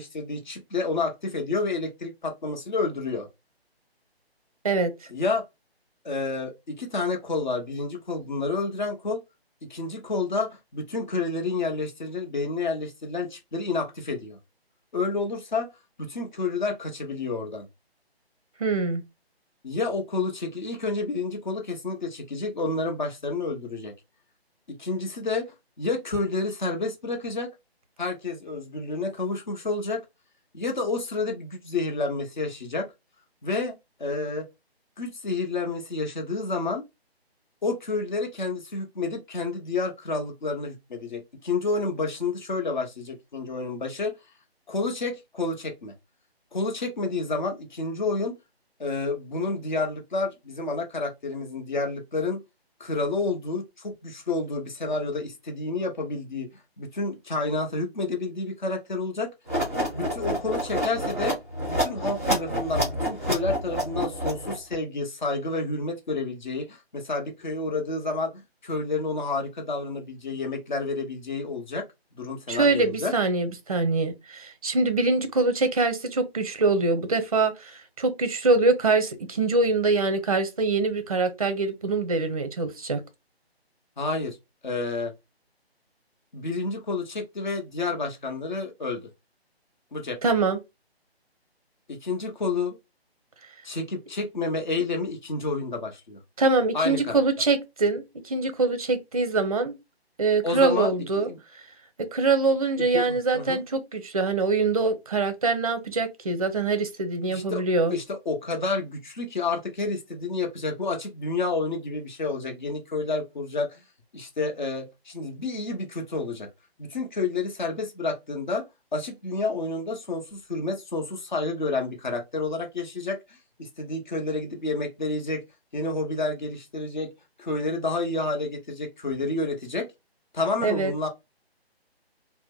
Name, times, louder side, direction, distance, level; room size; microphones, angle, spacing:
voice 1, 0.0-3.3 5.1-5.4 6.0-9.2 9.7-14.4 14.9-15.7 16.0-17.7 19.6-23.9 24.8-25.5 25.8-27.5 28.0-30.0 30.5-32.9 33.4-34.5 35.0-36.8 37.6-44.1 44.7-45.9 46.5-48.4 48.8-52.4 52.8-56.5 56.8-59.3 59.9-61.4 61.7-71.9 72.2-73.1 84.0-84.4 84.6-85.1 86.3-89.1 89.9-90.2 91.9-92.8 93.6-96.2 96.7-97.2 100.4-101.4 102.9-103.6 107.2-107.6 107.9-113.8 114.1-116.5 116.8-118.6 118.9-125.4 125.7-127.1 127.4-129.9 130.3-131.1, left 3 dB, 45° left, 1.0 m, -29 dB
voice 2, 18.6-19.0 72.5-83.0 90.2-90.6 96.4-99.7 100.2-101.3 102.1-107.9 130.6-130.9, right 3 dB, 35° right, 0.5 m, -24 dB
sound 1, 59.5-64.7, equal, 15° left, 0.5 m, -28 dB
2.8 x 2.1 x 3.5 m
figure-of-eight pair, 150°, 32 cm